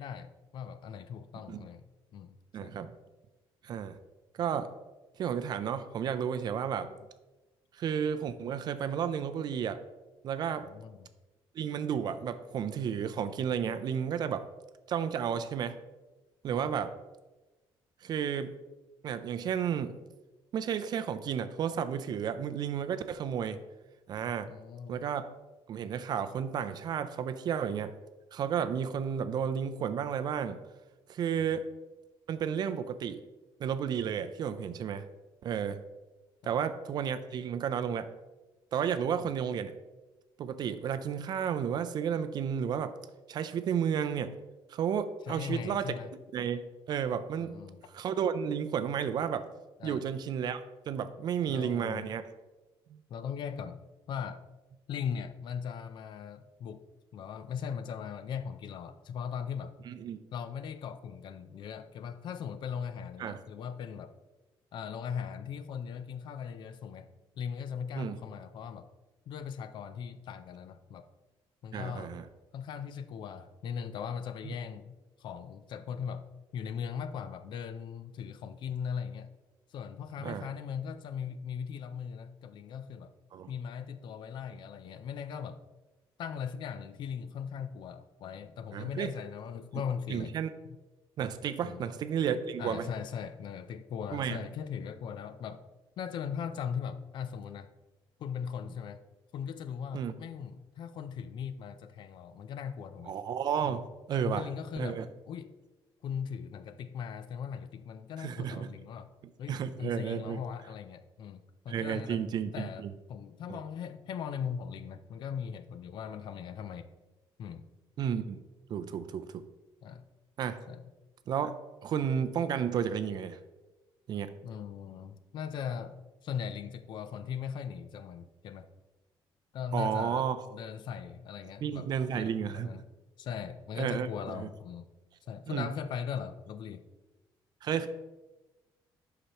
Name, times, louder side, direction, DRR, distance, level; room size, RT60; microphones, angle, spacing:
voice 1, 0.0-1.8 2.1-2.8 6.9-7.0 10.6-11.1 16.5-16.8 24.5-25.1 31.4-31.6 36.4-36.6 39.2-39.3 45.3-46.1 47.4-47.8 49.8-50.0 51.5-52.1 53.1-53.8 54.1-54.4 54.9-56.8 57.1-59.8 60.3-64.1 64.7-67.1 67.4-68.9 69.3-71.1 71.6-72.2 72.5-76.3 76.5-79.3 79.7-83.1 83.5-85.6 86.2-90.3 91.6-91.8 92.6-95.6 96.0-97.7 98.2-99.0 99.3-103.1 103.7-103.8 104.1-105.5 106.0-109.1 109.4-112.2 112.5-116.9 117.4-117.6 119.8-120.0 120.7-120.8 124.4-128.7 129.5-132.8 133.2-134.9 135.3-136.9, left 7 dB, 55° left, 12 dB, 0.5 m, -39 dB
voice 2, 2.5-2.9 3.6-3.9 4.4-4.7 5.2-6.9 7.8-9.8 10.2-10.6 11.6-14.4 14.9-15.8 16.4-16.9 18.0-18.5 19.0-20.0 20.5-23.6 24.1-24.5 24.9-25.2 25.7-27.9 28.3-30.6 31.1-31.7 32.3-33.2 33.6-35.1 35.4-35.8 36.4-38.1 38.7-39.7 40.4-42.9 43.3-44.3 44.7-45.9 46.3-46.6 46.9-47.6 47.9-49.4 49.8-50.6 50.9-52.2 52.9-53.0 59.9-60.2 63.2-63.4 68.0-68.2 71.7-72.2 74.4-74.5 80.2-80.5 83.3-83.5 88.7-89.1 90.1-90.5 91.2-92.9 94.1-94.4 99.9-100.1 103.1-104.4 104.8-105.1 108.2-108.7 109.5-110.4 111.7-112.9 113.5-113.6 118.0-118.4 118.7-119.5 120.4-120.6 121.3-121.5 121.8-123.4 124.1-124.3 129.7-130.4 131.6-132.7 133.8-134.5 135.5-135.7 137.6-137.9, right 8 dB, 50° right, 10 dB, 0.4 m, -32 dB
8.1 x 5.8 x 2.9 m, 1.1 s
cardioid pair, 155°, 9 cm